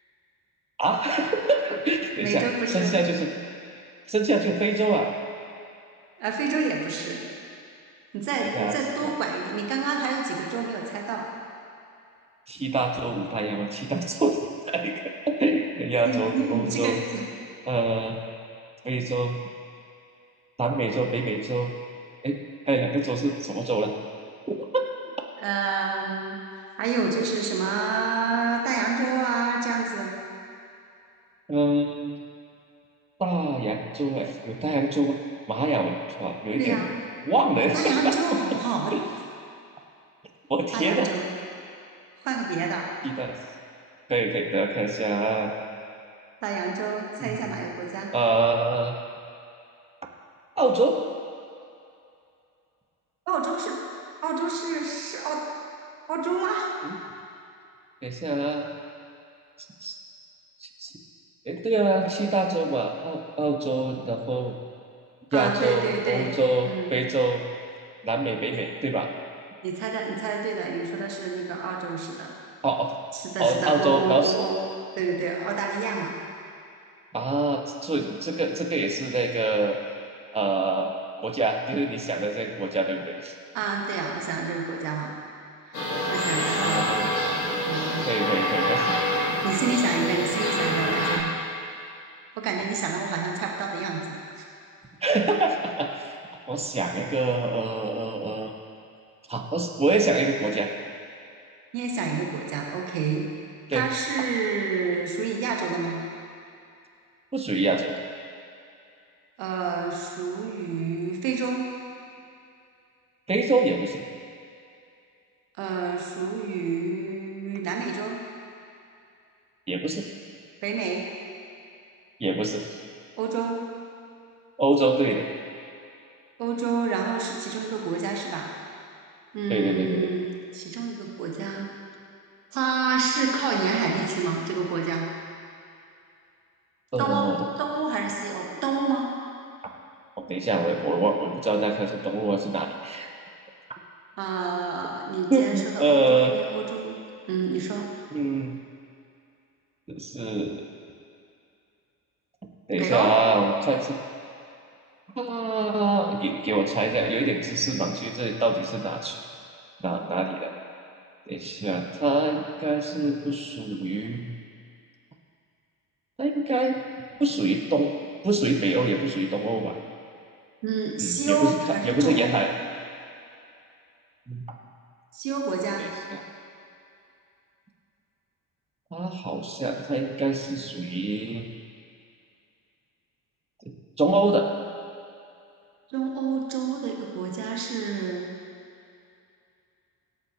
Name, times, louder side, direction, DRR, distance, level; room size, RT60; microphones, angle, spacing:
voice 1, 0.8-3.3 4.1-5.1 8.4-8.7 9.0-9.1 12.5-17.0 17.7-18.2 18.8-19.4 20.6-21.7 22.2-22.4 22.7-23.9 24.5-24.8 31.5-32.2 33.2-35.1 35.5-36.9 37.2-38.2 38.5-38.6 38.9-39.0 40.5-41.1 43.0-43.4 44.1-45.5 47.2-47.5 48.1-48.9 50.6-51.0 56.8-56.9 58.0-58.7 59.8-60.0 60.6-60.9 61.4-64.6 65.3-67.4 68.0-69.1 72.6-72.9 73.4-74.4 77.1-79.7 80.3-83.3 86.3-87.1 88.0-89.0 95.0-96.2 96.5-98.5 99.3-100.7 103.7-103.9 107.3-107.9 113.3-114.0 119.7-120.0 122.2-122.8 124.6-125.3 129.5-130.1 136.9-137.5 140.3-143.1 145.3-146.3 148.1-148.6 149.9-150.7 152.7-153.9 155.2-159.2 159.8-160.5 161.3-164.3 166.2-166.7 167.2-167.9 168.2-169.7 171.0-172.5 174.3-174.4 175.8-176.2 178.9-181.4 184.0-184.4, right 2 dB, 10° right, 2 dB, 1.4 m, -25 dB
voice 2, 2.2-3.0 6.2-7.2 8.1-11.3 16.0-17.2 25.4-30.1 36.6-36.9 37.5-38.9 40.7-41.3 42.2-42.9 46.4-48.1 53.3-53.8 54.2-55.5 56.1-56.8 65.3-66.4 66.6-66.9 68.5-68.6 69.6-72.3 73.1-74.5 74.9-76.1 83.5-85.1 85.6-85.8 86.1-86.9 87.7-88.1 89.4-91.3 92.4-94.0 94.4-94.5 101.7-103.3 103.7-106.0 109.4-111.7 115.6-118.2 120.6-121.1 123.2-123.6 126.4-128.5 129.3-131.7 132.5-135.1 137.0-139.1 144.2-146.9 147.3-147.9 152.8-153.1 170.6-172.3 175.1-175.9 185.9-188.3, right 5 dB, 60° right, 0 dB, 1.7 m, -28 dB
sound 1, 85.7-91.2, equal, 80° left, 1.9 m, -26 dB
24.5 x 8.3 x 3.0 m, 2.5 s
figure-of-eight pair, 50°, 48 cm